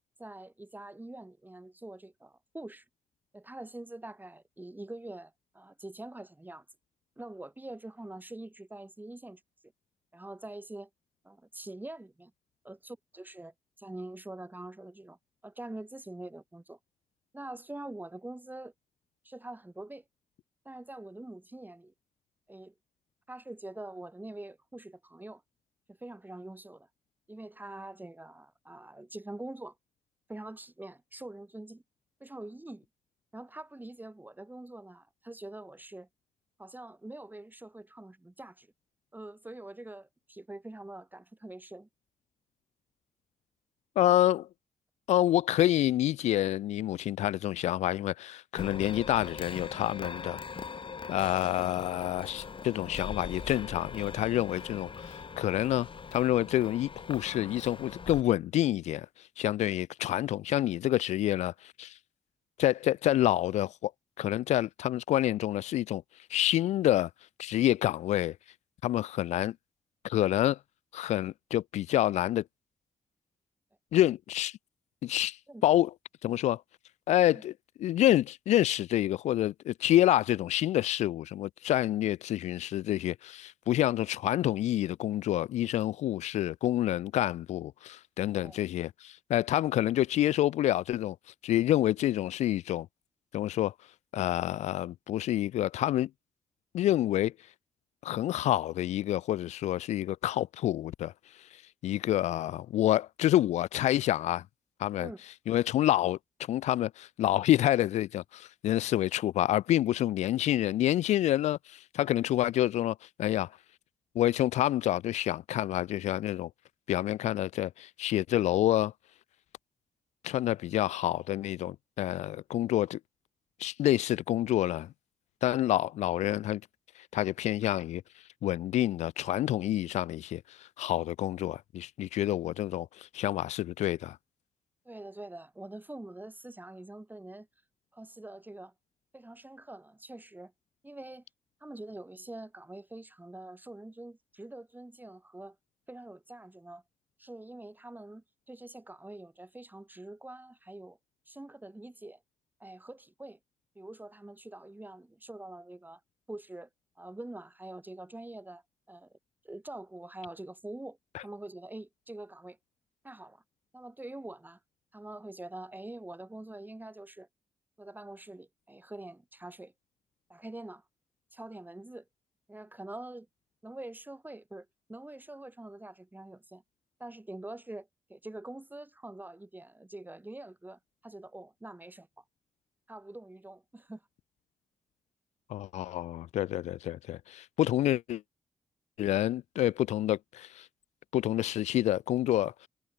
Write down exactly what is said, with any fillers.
在一家医院里面做这个护士，他的薪资大概一一个月呃几千块钱的样子。那我毕业之后呢，是一直在一些一线城市，然后在一些呃企业里面呃做，就是像您说的刚刚说的这种呃战略咨询类的工作。那虽然我的工资是他的很多倍，但是在我的母亲眼里，诶，他是觉得我的那位护士的朋友是非常非常优秀的，因为他这个啊、呃、这份工作非常的体面，受人尊敬，非常有意义。然后他不理解我的工作呢，他觉得我是好像没有为社会创造什么价值，呃，所以我这个体会非常的感触特别深。呃呃，我可以理解你母亲她的这种想法，因为可能年纪大的人有他们的呃这种想法也正常，因为他认为这种可能呢，他们认为这种医护士、医生、护士更稳定一点，相对于传统。像你这个职业呢，在在在老的可能在他们观念中呢，是一种新的职业岗位，他们很难，可能很就比较难的认识包怎么说？哎，认认识这个或者接纳这种新的事物，什么战略咨询师这些，不像这传统意义的工作，医生、护士、工人、干部等等这些，哎，他们可能就接受不了这种，所以认为这种是一种怎么说？呃，不是一个他们认为很好的一个，或者说是一个靠谱的一个，我就是我猜想啊。他们因为从老从他们老一代的这种人思维出发，而并不是从年轻人。年轻人呢，他可能出发就是说，哎呀，我从他们早就想看吧，就像那种表面看的在写字楼啊，穿的比较好的那种呃工作类似的工作了。当然老老人他他就偏向于稳定的传统意义上的一些好的工作。你你觉得我这种想法是不是对的？对的，对的，我的父母的思想已经被您剖析的这个非常深刻了。确实，因为他们觉得有一些岗位非常的受人尊、值得尊敬和非常有价值呢，是因为他们对这些岗位有着非常直观还有深刻的理解，哎和体会。比如说，他们去到医院里，受到了这个护士呃温暖，还有这个专业的呃照顾，还有这个服务，他们会觉得，哎，这个岗位太好了。那么对于我呢？他们会觉得，哎，我的工作应该就是坐在办公室里，哎，喝点茶水，打开电脑，敲点文字，可能能为社会不是能为社会创造的价值非常有限，但是顶多是给这个公司创造一点这个营业额。他觉得，哦，那没什么，他无动于衷。哦，对对对对对，不同的人对不同的不同的时期的工作。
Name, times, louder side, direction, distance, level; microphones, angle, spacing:
voice 1, 0.2-2.8 3.3-6.6 7.2-9.4 10.1-10.9 11.2-12.3 12.6-15.2 15.4-16.8 17.3-18.7 19.2-20.0 20.6-21.9 22.5-22.7 23.3-25.4 25.9-26.9 27.3-29.7 30.3-31.8 32.2-32.8 33.3-36.1 36.6-38.7 39.1-41.9 75.5-75.8 77.3-77.4 88.3-88.6 105.0-105.2 134.8-137.5 137.9-138.7 139.1-140.5 140.8-141.2 141.6-145.6 145.9-146.8 147.2-151.0 151.3-152.2 152.6-153.4 153.7-156.0 156.3-156.7 157.0-158.6 158.9-159.2 159.4-161.0 161.2-162.6 163.0-163.4 163.7-164.6 164.9-167.3 167.8-169.7 170.3-170.8 171.3-172.1 172.5-173.3 173.6-176.6 177.0-182.2 182.9-184.0 187.9-188.0, right 2 dB, 15° right, 6.2 m, -45 dB
voice 2, 44.0-44.5 45.1-50.4 51.1-59.1 59.4-62.0 62.6-63.9 64.2-66.0 66.3-67.1 67.4-68.4 68.8-69.5 70.0-70.6 70.9-72.4 73.9-74.6 75.0-75.4 75.6-75.9 76.2-76.6 77.1-77.5 77.8-91.2 91.4-92.9 93.3-93.7 94.1-96.1 96.7-97.3 98.0-101.1 101.8-104.4 104.8-105.1 105.5-106.2 106.5-113.5 114.2-116.5 116.9-118.9 120.2-123.0 123.6-124.9 125.4-126.6 127.1-128.0 128.4-134.2 161.1-161.2 185.5-188.2 189.0-190.7 191.1-192.5, left 13 dB, 85° left, 0.4 m, -28 dB
sound 1, 48.6-58.2, left 5 dB, 50° left, 2.7 m, -42 dB
cardioid pair, 65°, 11 cm